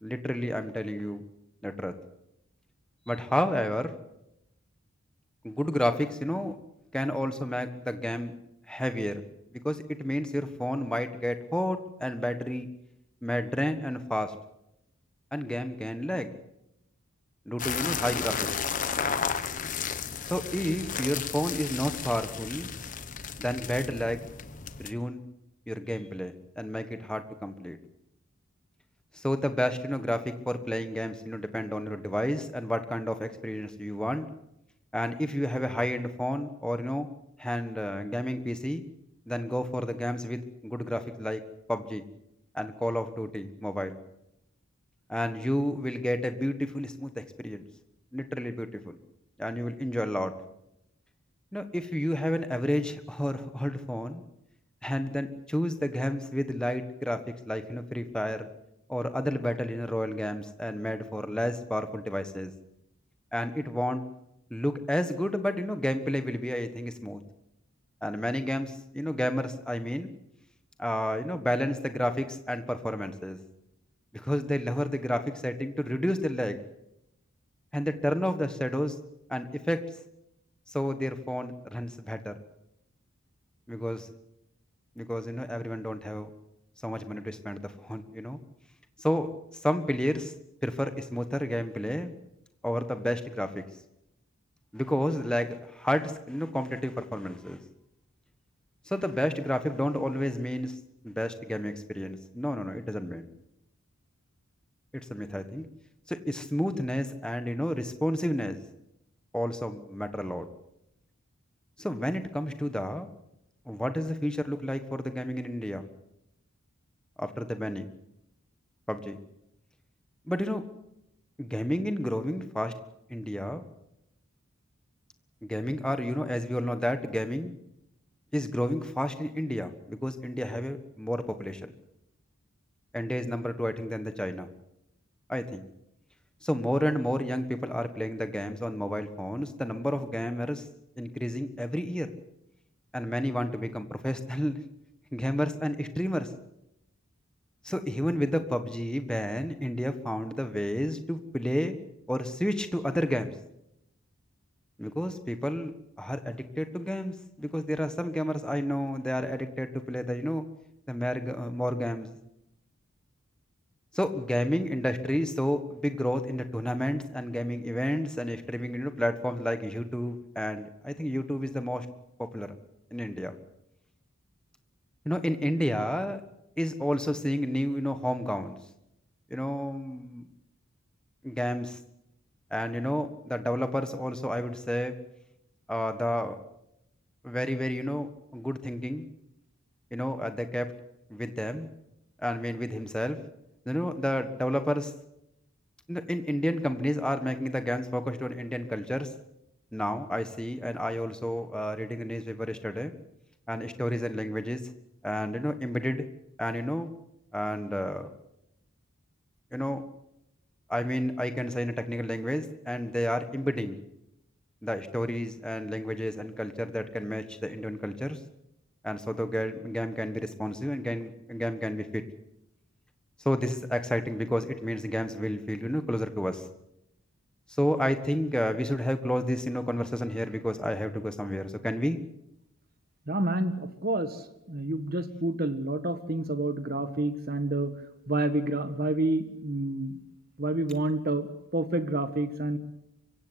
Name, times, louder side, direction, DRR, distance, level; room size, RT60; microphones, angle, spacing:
voice 1, 0.0-1.2 1.6-1.9 3.1-3.9 5.4-6.6 6.9-8.3 8.7-9.2 9.5-12.7 13.2-14.3 15.3-16.3 17.5-18.4 20.3-22.7 23.4-24.2 24.8-25.2 25.7-27.8 29.1-34.3 34.9-37.1 37.4-38.8 39.3-41.4 41.7-42.0 42.5-44.0 45.1-47.6 48.1-49.0 49.4-50.3 51.5-54.2 54.8-58.5 58.9-62.5 63.3-64.0 64.5-67.2 68.0-70.1 70.8-73.4 74.1-76.6 77.7-79.0 79.3-79.8 80.7-82.3 83.7-84.1 85.0-86.3 86.8-88.4 89.0-89.3 89.6-90.3 90.6-92.1 92.6-93.6 94.7-97.6 98.9-100.8 101.0-103.3 105.1-105.7 106.1-108.6 109.3-110.5 111.8-113.1 113.7-115.8 117.2-117.9 118.9-119.2 120.3-120.6 121.4-122.7 123.1-123.6 125.4-127.5 128.3-131.7 132.9-134.5 135.3-135.7 136.4-140.6 141.0-142.1 142.9-144.6 145.1-146.3 147.6-151.7 152.1-153.3 154.8-160.4 160.9-162.2 163.9-171.9 172.3-172.5 172.9-173.3 175.0-176.2 176.6-178.6 179.3-180.3 181.2-181.8 182.5-184.9 185.7-186.4 187.2-189.0 189.9-190.7 191.1-191.7 192.2-193.2 193.6-194.9 195.9-199.1 199.7-202.9 203.5-204.6 205.0-206.0 206.4-206.9 207.3-208.1 209.5-209.8 210.7-213.8 214.6-218.2 218.8-222.0 223.2-226.5 227.6-232.0, equal, 5° left, 8 dB, 1.4 m, -31 dB
sound 1, 17.6-24.9, left 6 dB, 35° left, 1.0 m, -33 dB
voice 2, 233.1-234.2 234.5-237.7 238.1-240.0 240.4-241.3 241.5-242.6, right 1 dB, 45° right, 11 dB, 1.7 m, -29 dB
24.5 x 16.5 x 8.2 m, 0.82 s
head